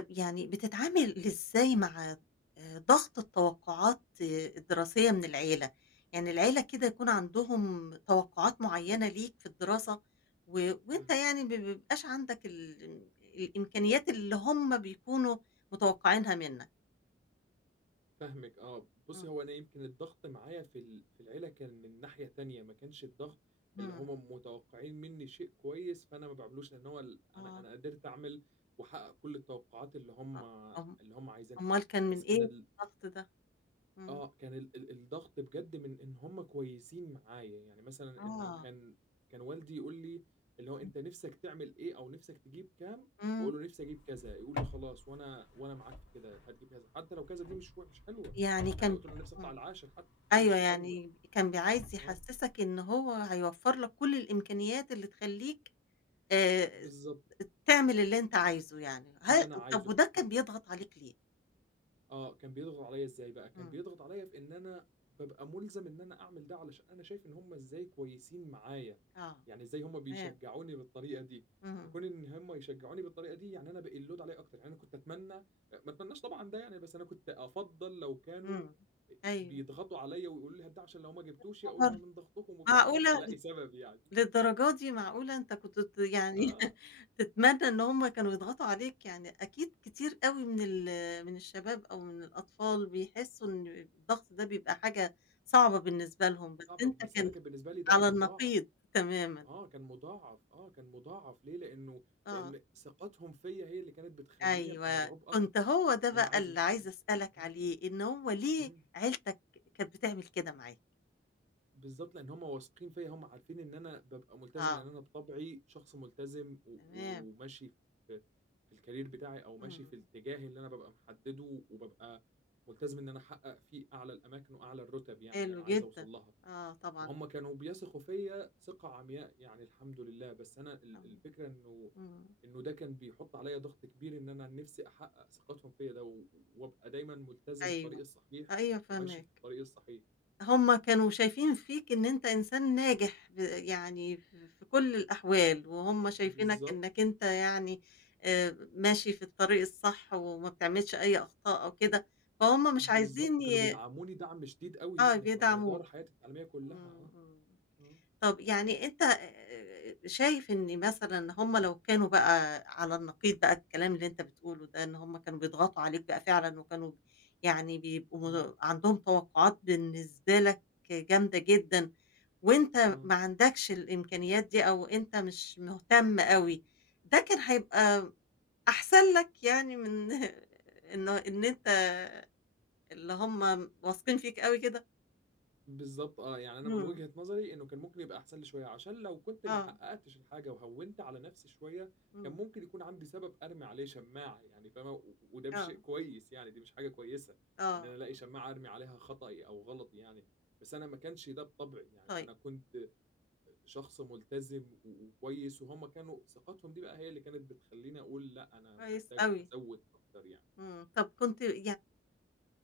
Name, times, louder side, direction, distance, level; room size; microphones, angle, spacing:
voice 1, 0.0-2.2 2.6-3.1 3.4-5.7 6.1-9.3 9.6-10.0 10.5-13.1 13.3-15.4 15.8-16.7 19.2-19.3 23.8-24.0 27.4-27.6 30.7-30.9 31.6-32.5 33.0-33.2 34.0-34.1 38.2-38.6 43.2-43.5 48.4-49.0 49.4-49.5 50.3-51.1 51.4-52.2 52.6-55.5 56.3-56.9 57.7-59.4 59.7-61.1 63.6-63.7 69.2-69.3 70.2-70.3 71.6-71.9 78.5-78.7 79.2-79.5 81.8-82.0 82.7-83.2 84.1-85.4 85.8-86.7 87.2-89.3 89.6-89.7 90.0-95.1 95.5-97.3 97.9-98.6 98.9-99.5 102.3-102.5 104.4-106.8 107.1-108.7 108.9-109.2 109.8-110.7 114.6-114.8 116.9-117.2 119.6-119.8 125.3-125.8 126.5-127.1 132.0-132.2 137.6-137.9 138.5-139.2 140.4-144.5 144.7-147.8 148.2-152.0 152.4-153.7 155.0-155.8 157.2-157.3 158.2-166.9 167.4-170.6 170.9-171.9 172.4-176.6 177.1-178.1 178.7-180.3 180.8-182.2 182.9-184.8 186.6-186.9 189.5-189.6 192.2-192.3 195.5-195.7 197.6-197.9 202.1-202.2 208.8-209.4 210.6-211.8, left 5 dB, 55° left, 0.4 m, -31 dB
voice 2, 18.2-23.4 23.8-28.4 28.8-31.7 32.3-32.6 34.1-38.9 39.3-40.2 40.6-43.1 43.4-48.3 48.8-49.9 50.3-50.9 52.0-52.2 56.8-57.2 59.2-59.8 62.1-64.8 65.2-69.0 69.5-71.4 71.9-75.4 75.7-78.7 79.4-82.7 83.1-84.0 86.4-86.7 96.7-98.5 99.5-102.0 102.3-105.4 106.1-106.9 107.4-107.5 108.6-108.8 111.7-117.7 118.1-118.2 118.7-122.2 122.7-126.2 127.0-131.9 132.4-138.5 138.9-140.0 146.3-146.8 152.9-157.1 157.8-158.0 168.2-168.4 172.9-173.1 185.7-191.9 192.2-197.3 197.7-200.2 200.6-202.9 203.5-209.2 209.5-209.8 210.1-210.4, right 1 dB, 40° right, 0.5 m, -46 dB
sound 1, 43.8-46.8 47.1-50.6 51.0-52.5, left 2 dB, 80° left, 0.7 m, -47 dB
2.3 x 2.0 x 2.6 m
head